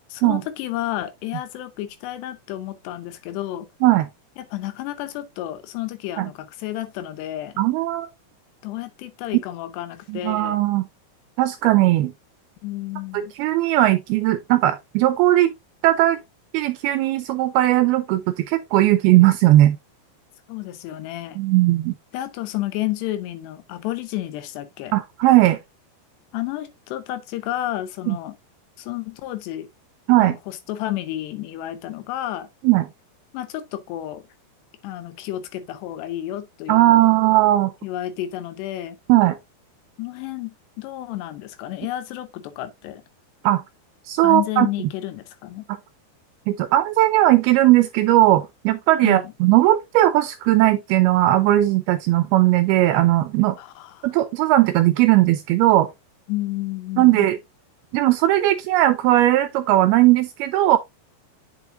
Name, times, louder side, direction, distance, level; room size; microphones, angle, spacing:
voice 1, 0.0-3.7 4.4-7.6 8.6-10.6 12.6-13.3 20.5-21.4 22.1-25.0 26.3-28.4 28.8-29.7 30.2-32.5 33.3-34.2 34.8-37.1 37.8-39.0 40.0-43.0 44.2-45.7 49.0-49.3 53.6-54.1 56.3-57.3, left 14 dB, 85° left, 2.9 m, -31 dB
voice 2, 7.6-8.1 10.1-10.8 11.4-12.1 13.1-15.5 15.8-16.2 16.5-19.8 21.4-21.9 24.9-25.6 28.1-28.2 30.1-30.4 32.6-32.9 36.7-37.7 39.1-39.4 43.4-43.6 44.1-44.7 46.5-53.6 54.0-55.9 57.0-57.4 57.9-60.8, right 15 dB, 80° right, 2.3 m, -18 dB
8.4 x 6.1 x 2.5 m
omnidirectional pair, 4.8 m